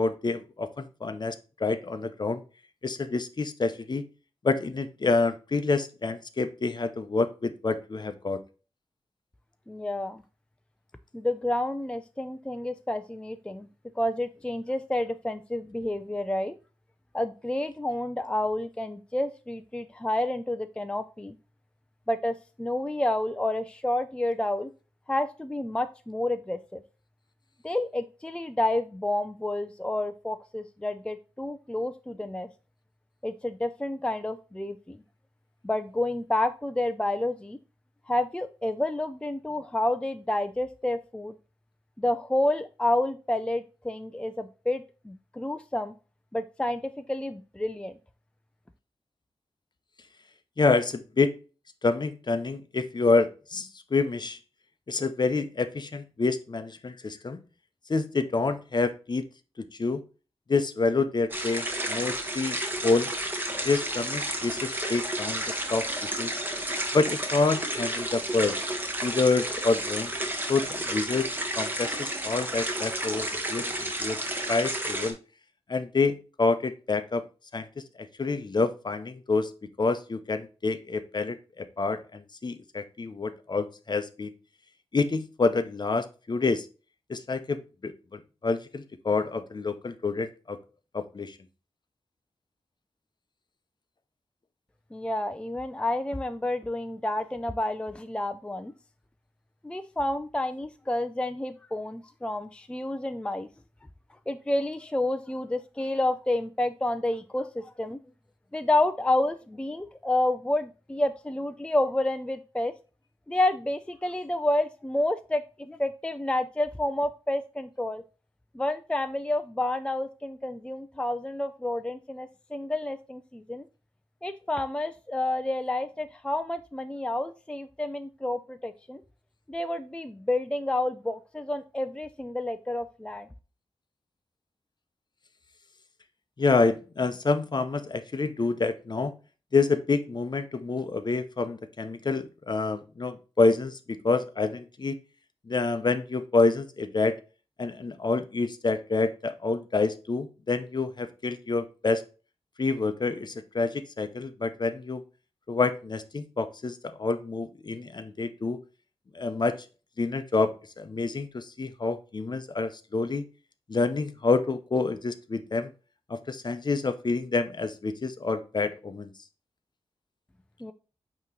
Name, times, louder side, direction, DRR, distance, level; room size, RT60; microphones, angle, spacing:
voice 1, 0.0-2.4 2.8-4.0 4.4-8.4 50.6-51.3 51.8-54.4 54.9-57.4 57.9-59.2 59.6-60.0 60.5-62.6 62.8-63.1 63.6-66.3 66.9-68.6 69.0-70.1 70.5-71.3 71.5-74.2 74.5-75.2 75.7-77.2 77.5-77.7 78.0-79.5 79.8-84.3 84.9-86.7 87.1-90.6 90.9-91.4 136.4-139.1 139.5-145.0 145.5-147.2 147.6-152.0 152.6-155.0 155.5-158.6 159.1-159.6 160.0-163.2 163.7-165.7 166.1-169.1, left 3 dB, 40° left, 10 dB, 0.7 m, -27 dB
voice 2, 9.7-10.2 11.1-13.7 14.0-16.5 17.1-21.4 22.1-24.7 25.1-26.8 27.6-32.5 33.2-35.0 35.6-37.6 38.1-41.3 42.0-45.9 46.3-47.9 94.9-98.7 99.6-103.5 104.3-108.0 108.5-112.7 113.3-118.0 118.5-123.7 124.2-129.0 129.5-133.3 170.6-170.7, left 1 dB, 10° left, 9 dB, 0.4 m, -29 dB
sound 1, 61.3-75.1, right 1 dB, 20° right, 1.5 m, -31 dB
8.3 x 3.0 x 3.8 m, 0.33 s
cardioid pair, 75°, 11 cm